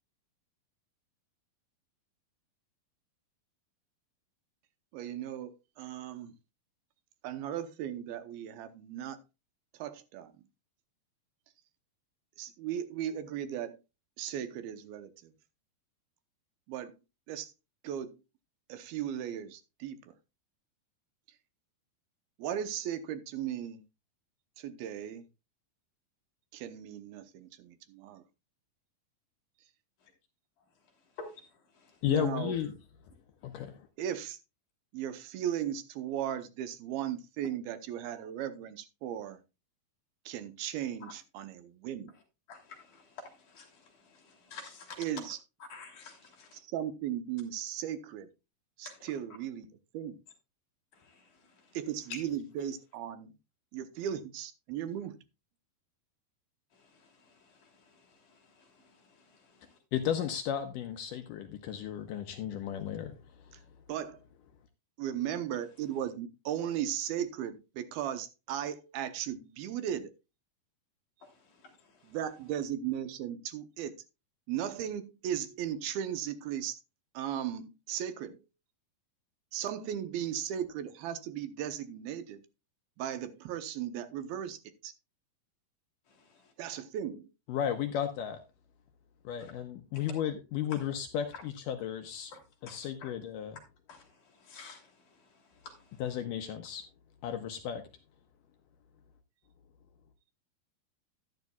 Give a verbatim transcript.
Well, you know, um, another thing that we have not touched on, we, we agree that sacred is relative, but let's go a few layers deeper. What is sacred to me today can mean nothing to me tomorrow. Yeah, now, we, okay. If your feelings towards this one thing that you had a reverence for can change on a whim, is something being sacred still really a thing? If it's really based on your feelings and your mood. It doesn't stop being sacred because you're going to change your mind later. But remember, it was only sacred because I attributed that designation to it. Nothing is intrinsically um, sacred. Something being sacred has to be designated by the person that reveres it. That's a thing. Right, we got that. Right, and we would we would respect each other's uh, sacred uh, designations out of respect.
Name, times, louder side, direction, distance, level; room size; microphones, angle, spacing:
voice 1, 4.9-6.3 7.2-9.2 9.7-10.3 12.4-13.8 14.2-15.3 16.7-17.0 17.3-17.5 17.8-18.2 18.7-20.1 22.4-23.8 24.6-25.2 26.5-28.2 32.1-32.6 34.0-34.4 34.9-39.4 40.3-42.2 45.0-45.4 46.5-48.3 48.8-49.7 49.9-50.2 51.7-53.3 53.7-55.2 63.9-64.2 65.0-70.1 72.0-74.0 74.5-76.8 77.1-78.4 79.5-82.4 83.0-84.9 86.6-87.3, right 10 dB, 80° right, 2.7 m, -37 dB
voice 2, 31.1-32.0 41.0-41.1 42.5-45.1 45.6-46.6 48.8-49.1 50.9-51.8 52.1-52.2 56.7-59.8 71.2-72.2 86.1-86.5 89.4-89.5 90.0-90.2 90.7-90.8 91.3-91.4 92.3-93.1 93.9-96.0, left 4 dB, 55° left, 3.8 m, -51 dB
voice 3, 32.0-32.7 33.4-33.9 59.9-63.2 87.5-88.4 89.2-92.3 92.6-93.6 96.0-96.8 97.2-97.8, left 10 dB, 75° left, 2.1 m, -34 dB
12.0 x 11.5 x 2.3 m
omnidirectional pair, 4.3 m